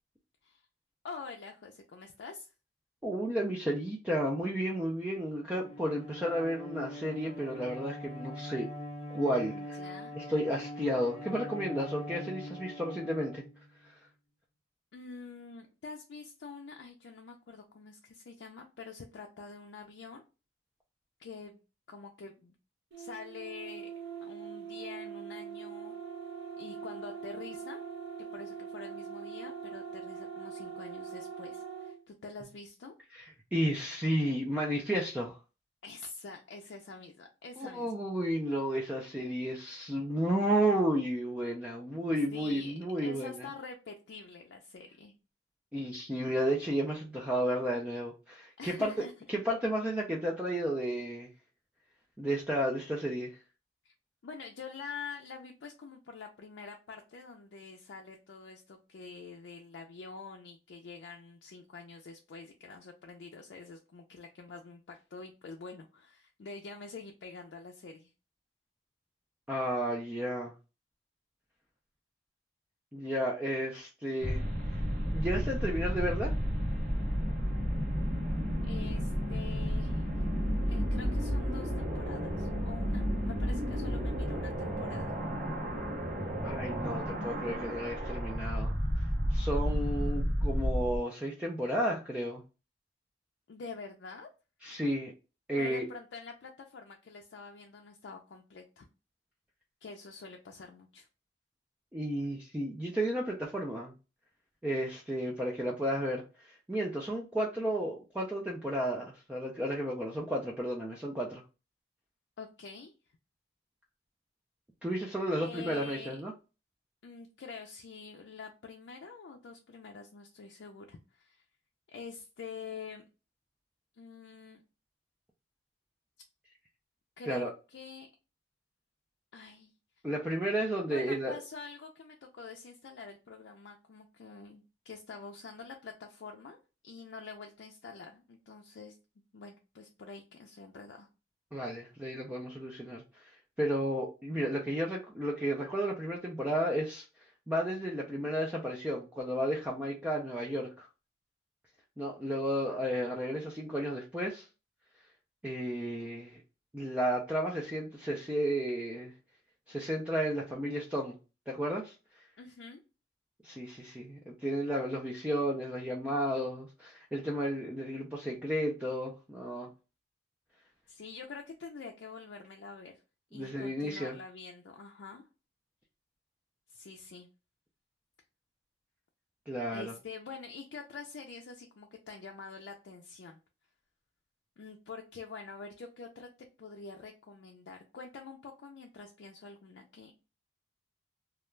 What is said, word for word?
Hola José, ¿cómo estás? Hola, mi Sarita, muy bien, muy bien. Acá por empezar a ver una serie, pero la verdad es que no sé cuál. Ya. Estoy hastiado. ¿Qué me recomiendas o qué series has visto recientemente? Mm, ¿te has visto una? Ay, yo no me acuerdo cómo es que se llama, pero se trata de un avión que como que sale un día en un año y cuando aterriza, que parece que fuera el mismo día, pero aterriza como cinco años después. ¿Tú te la has visto? Y sí, Manifiesto. Esa, es esa misma, esa misma. Uy, no, esa serie es muy buena, muy, muy, Sí, muy es hasta buena. repetible la serie. Y sí, mira, de hecho ya me has antojado verla de nuevo. ¿Qué parte, qué parte más es la que te ha traído de, de esta, de esta serie? Bueno, yo la, la vi pues como por la primera parte donde sale todo esto que del avión y que llegan cinco años después y quedan sorprendidos. Esa es como que la que más me impactó y pues bueno, de ella me seguí pegando a la serie. Ah, ya. Ya, este. ¿Llegaste a terminar de verla? Este, eh, creo que son dos temporadas o una. Me parece que solo me miro una temporada. Ay, no te puedo creer que no la hayas terminado. Son como seis temporadas, creo. ¿De verdad? Sí, O de eh, pronto en la plataforma que la estaba viendo no estaba completa, que eso suele pasar mucho. y sí, yo te di una plataforma, este, para que la puedas ver. Miento, son cuatro, cuatro temporadas. Ahora, ahora que me acuerdo, son cuatro, perdóname, son cuatro. Ok. Tuviste solo las dos primeras, me dices, Eh, ¿no? Mm, creo si la primera o dos primeras, no estoy segura. Este, mm, creo Claro, que, ay, la primera es donde bueno, en la- pasó algo que me tocó desinstalar el programa como que, que estaba usando la plataforma y no le he vuelto a instalar. Entonces, bueno, pues por ahí que estoy enredada. Vale, de ahí lo podemos solucionar. Pero mira, lo que yo rec- lo que recuerdo de la primera temporada es, va desde la primera desaparición, cuando va de Jamaica a Nueva York, ¿no? Luego eh, regresa cinco años después. eh, la trama se, sient- se, se, se centra en la familia Stone, ¿te acuerdas? Ujú. Sí, sí, sí. Tienen la- las visiones, los llamados, el tema del, del grupo secreto, ¿no? Sí, yo creo que tendría que volvérmela a ver y Desde el inicio. continuarla viendo. Ajá. Sí, sí. Claro. Este, bueno, ¿y qué otras series así como que te han llamado la atención? Mm, Porque, bueno, a ver, yo qué otra te podría recomendar. Cuéntame un poco mientras pienso alguna que...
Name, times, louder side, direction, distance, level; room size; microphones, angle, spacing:
voice 1, 1.0-2.5 9.5-10.1 14.9-20.2 21.2-21.6 21.9-22.5 23.0-23.9 24.2-26.0 26.6-27.8 28.2-32.9 35.8-37.9 42.3-42.7 43.0-45.1 48.6-49.1 53.8-53.9 54.2-68.1 78.7-80.3 80.7-85.2 93.5-94.3 95.6-98.9 99.8-101.1 112.4-112.9 115.4-116.1 117.0-121.4 121.9-123.0 124.0-124.6 127.2-128.1 129.3-129.7 130.9-136.6 136.8-139.0 139.3-141.1 162.4-162.8 170.9-173.0 173.3-175.2 176.7-177.3 179.7-183.4 184.6-190.3, left 4 dB, 80° left, 0.4 m, -46 dB
voice 2, 3.0-8.7 9.1-9.8 10.1-13.4 13.8-14.0 33.1-33.3 33.5-35.4 37.6-43.5 45.7-48.9 49.3-51.3 52.2-53.4 69.5-70.5 72.9-74.4 74.7-74.8 75.1-76.3 86.4-92.4 94.6-95.1 95.5-95.9 101.9-103.9 104.6-111.4 114.8-116.3 127.3-127.5 130.0-131.3 141.5-147.1 147.5-150.9 152.0-154.5 155.4-156.4 156.7-159.1 159.7-161.2 161.5-162.2 163.4-169.7 173.3-174.2 179.5-179.9, equal, 10° right, 0.4 m, -33 dB
Bowed string instrument, 5.5-13.9, left 1 dB, 35° left, 0.6 m, -43 dB
sound 1, 22.9-32.0, right 7 dB, 75° right, 1.1 m, -42 dB
sound 2, 74.2-91.0, equal, 50° right, 0.9 m, -32 dB
2.3 x 2.1 x 3.0 m
head